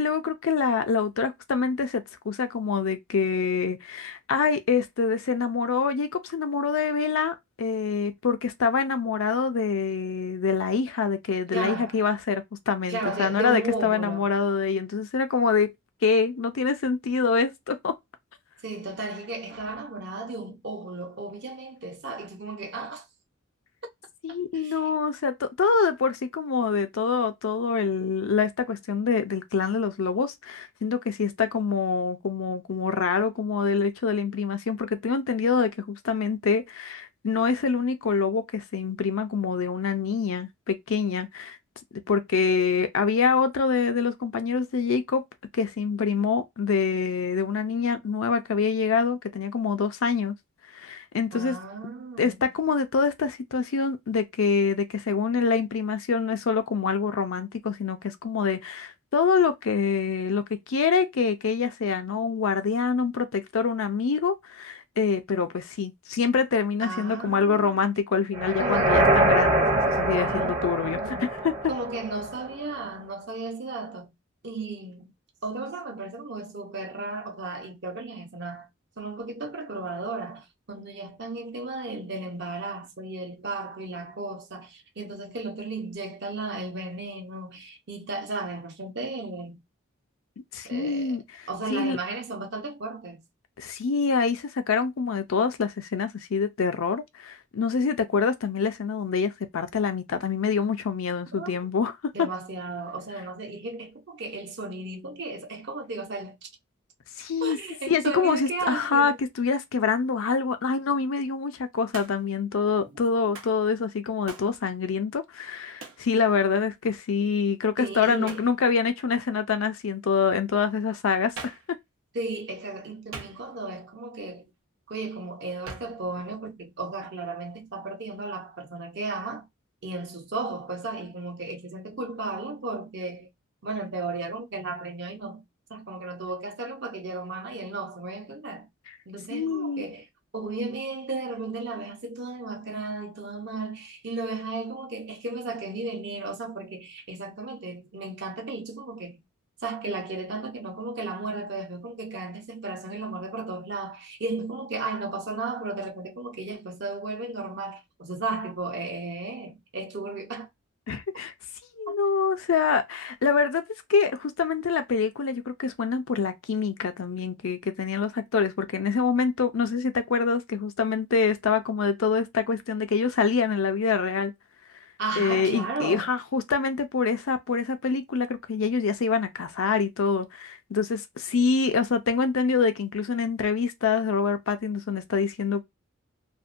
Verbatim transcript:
Luego creo que la, la autora justamente se excusa como de que, ay, este, de- se enamoró, Jacob se enamoró de Bella eh, porque estaba enamorado de, de la hija, de que, de la hija que Claro, iba a ser justamente, o claro, sea, de, no de era de que estaba Woburn. enamorado de ella, entonces era como de, ¿qué? No tiene sentido esto. Sí, total, es que estaba enamorada de un óvulo, obviamente, ¿sabes? Y tú como que, ah, Sí, no, o sea, to- todo de por sí como de todo, todo el, la, esta cuestión de, del clan de los lobos, siento que sí está como, como, como raro, como del hecho de la imprimación, porque tengo entendido de que justamente no es el único lobo que se imprima como de una niña pequeña, t- porque había otro de, de los compañeros de Jacob que se imprimó de, de una niña nueva que había llegado, que tenía como dos años. Entonces, ah, está como de toda esta situación de que, de que según en la imprimación no es solo como algo romántico, sino que es como de todo lo que, lo que quiere que, que ella sea, ¿no? Un guardián, un protector, un amigo, eh, pero pues sí, siempre termina siendo como algo ah, romántico al final, ya cuando ya están grandes, entonces sigue siendo turbio. ah, como que no sabía, no sabía ese dato. Y otra cosa que me parece como que súper rara, o sea, y creo que las escenas son un poquito perturbadoras, cuando ya están en el tema del del embarazo y el parto y la cosa, y entonces que el otro le inyecta la, el veneno y tal, ¿sabes? Bastante, Sí, eh, o sea, las sí, imágenes son bastante fuertes. sí, ahí se sacaron como de todas las escenas así de terror. No sé si te acuerdas también la escena donde ella se parte a la mitad. A mí me dio mucho miedo en su tiempo. Demasiado, o sea, demasiado. Y es, es como que el sonidito que es, es como te digo, o sea, el, Sí, sí, sí, el así como sonido si, que est- ajá, hace. que estuvieras quebrando algo. Ay, no, a mí me dio mucha cosa también, todo, todo, todo eso así como de todo sangriento. Sí, la verdad es que sí, creo que hasta ahora nunca, Sí, nunca habían hecho una escena tan así en todo, en todas esas sagas. sí, exacto. Y también cuando es como que, oye, como Edward se pone, porque, o sea, claramente está perdiendo a la persona que ama y en sus ojos, pues, ¿sabes? Y como que él se siente culpable porque, bueno, en teoría como que la preñó y no, o sea, como que no tuvo que hacerlo para que llegó humana y él no, ¿se voy a entender? Entonces es como Sí. que, obviamente, de repente la ves así toda demacrada y toda mal y lo ves a él como que, es que me saqué mi veneno, o sea, porque exactamente, me encanta que el hecho como que sabes, que la quiere tanto que no como que la muerde, pero después como que cae en desesperación y la muerde por todos lados. Y después como que, ay, no pasó nada, pero de repente como que ella después se vuelve normal. O sea, sabes, tipo, eh, eh, eh, es turbio. Sí, no, o sea, la verdad es que justamente la película yo creo que es buena por la química también que, que tenían los actores, porque en ese momento, no sé si te acuerdas que justamente estaba como de toda esta cuestión de que ellos salían en la vida real. Ajá, Eh, y, y, ajá, claro. justamente por esa, por esa película creo que ya ellos ya se iban a casar y todo. Entonces, sí, o sea, tengo entendido de que incluso en entrevistas Robert Pattinson está diciendo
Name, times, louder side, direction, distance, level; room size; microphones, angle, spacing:
voice 1, 0.0-15.7 16.0-17.9 24.2-41.6 42.1-45.2 45.5-50.4 50.7-51.6 52.2-71.5 90.5-91.2 91.7-92.0 93.6-102.3 107.2-107.6 107.9-121.5 139.3-139.8 160.9-161.3 161.8-163.6 163.9-174.3 175.2-185.6, left 5 dB, 90° left, 0.5 m, -25 dB
voice 2, 11.5-12.0 12.9-14.3 18.6-23.0 24.3-24.8 51.3-52.4 66.8-67.8 68.6-69.0 70.2-71.3 71.7-74.1 74.4-75.1 75.4-78.7 79.0-89.6 90.6-91.2 91.5-93.2 101.3-101.6 102.1-106.5 107.4-109.2 117.8-118.4 122.1-124.5 124.9-129.5 129.8-133.3 133.6-135.4 135.7-138.7 139.1-140.1 140.3-149.2 149.6-160.5 175.0-176.1, right 3 dB, 55° right, 0.8 m, -34 dB
underwater explosion, 68.3-72.5, right 1 dB, 20° right, 0.7 m, -24 dB
Hands, 111.9-112.4 113.3-113.6 114.3-114.6 115.8-116.1 118.2-118.5 121.4-121.7 123.1-123.7 125.7-126.0, right 4 dB, 85° right, 0.8 m, -41 dB
2.5 x 2.1 x 2.5 m
head